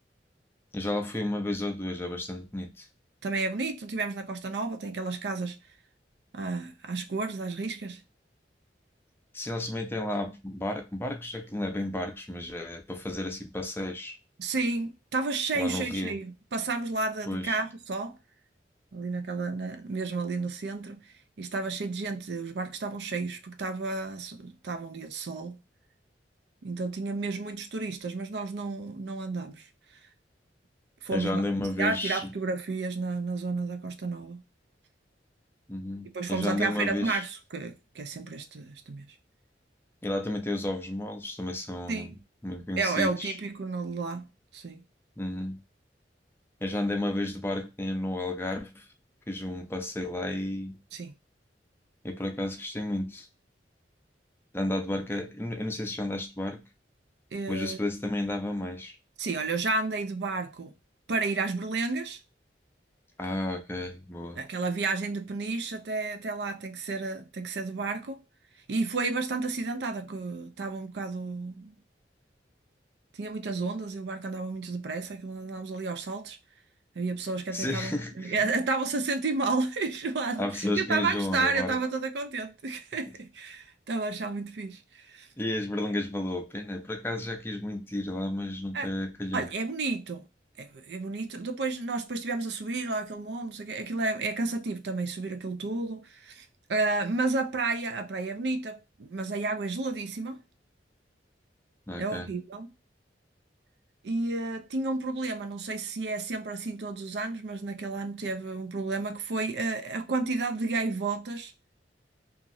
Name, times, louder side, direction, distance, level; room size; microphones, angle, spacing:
voice 1, 0.7-2.8 9.3-14.2 15.5-16.2 17.3-17.6 31.1-32.2 35.7-37.2 40.0-42.1 42.4-43.3 45.2-45.6 46.6-48.8 49.3-50.8 52.0-53.3 54.5-56.6 57.5-58.9 63.2-64.4 77.5-78.3 80.4-81.8 85.4-89.4 101.9-102.3, left 1 dB, 15° left, 0.6 m, -32 dB
voice 2, 3.2-5.6 6.3-8.0 14.4-18.2 18.9-25.6 26.6-29.7 31.0-31.4 31.8-34.4 36.1-39.1 41.9-42.1 42.8-44.3 44.5-44.8 50.9-51.1 57.3-57.8 59.2-60.7 61.1-62.2 64.4-68.2 68.7-71.8 73.1-76.4 76.9-85.3 88.7-88.9 89.3-90.2 90.6-100.4 102.0-102.7 104.0-111.5, right 3 dB, 70° right, 0.5 m, -31 dB
2.9 x 2.5 x 2.6 m
head